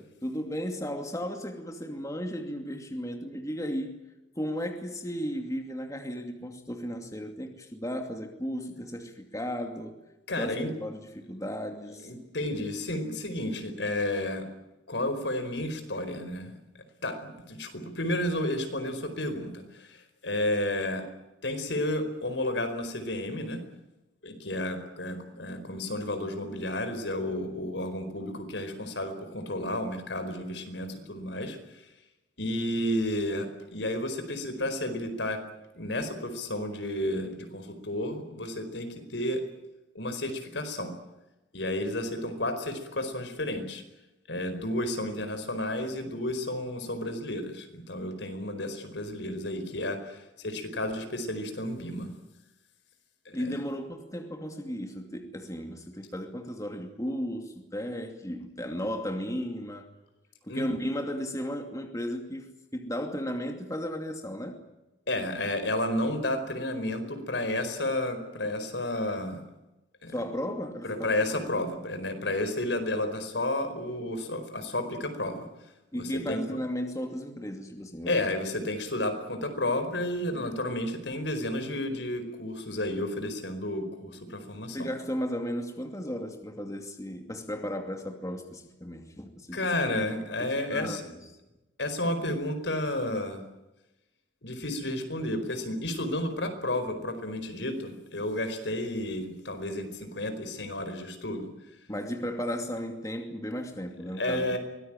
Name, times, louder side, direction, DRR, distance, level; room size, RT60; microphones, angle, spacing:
voice 1, 0.2-4.0 4.4-10.0 10.4-12.1 53.3-59.9 60.4-64.6 70.1-71.5 75.9-78.3 84.7-89.8 90.4-91.3 101.9-104.6, equal, 20° left, 4 dB, 2.6 m, -35 dB
voice 2, 10.3-10.7 12.0-14.4 14.9-16.6 17.0-21.0 21.4-23.6 24.2-31.6 32.4-35.4 35.7-39.4 39.9-40.9 41.5-43.8 44.3-52.1 53.2-53.5 60.5-60.7 65.1-69.4 70.0-70.1 70.8-75.5 75.9-76.4 78.1-84.9 89.5-91.0 91.8-93.4 94.4-101.5 104.2-104.6, left 1 dB, 75° left, 9 dB, 4.7 m, -32 dB
24.0 x 19.5 x 9.0 m, 0.98 s
head